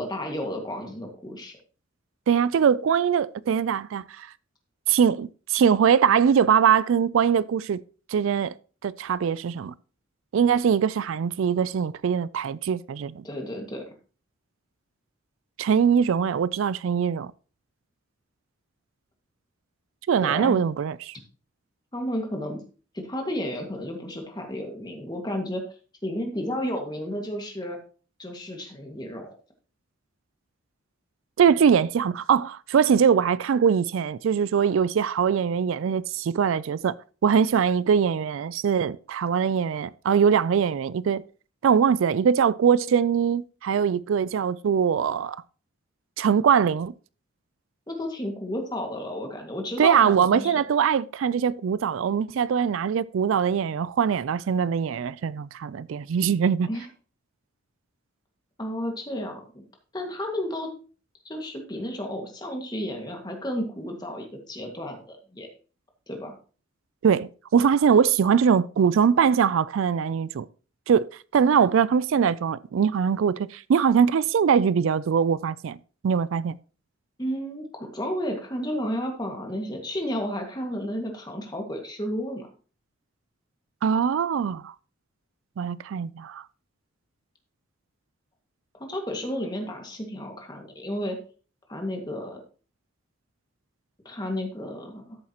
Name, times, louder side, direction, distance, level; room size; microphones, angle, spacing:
voice 1, 0.0-1.6 13.2-13.8 20.2-20.6 21.1-21.2 21.9-22.6 22.9-25.6 26.0-27.8 28.2-29.3 47.9-50.6 56.7-56.9 58.6-59.6 59.9-60.7 61.3-65.5 66.1-66.3 77.2-82.5 88.8-91.2 91.7-92.4 94.1-95.2, equal, 20° left, 1.8 m, -32 dB
voice 2, 2.3-4.3 4.9-7.8 8.1-8.5 8.8-9.7 10.3-13.2 15.6-17.3 20.1-21.1 31.4-36.9 37.2-41.2 41.6-45.4 46.2-46.9 49.8-56.7 67.0-70.5 70.9-75.8 76.0-76.6 83.8-84.7 85.6-86.4, right 7 dB, 75° right, 0.3 m, -22 dB
13.0 x 7.2 x 2.9 m
head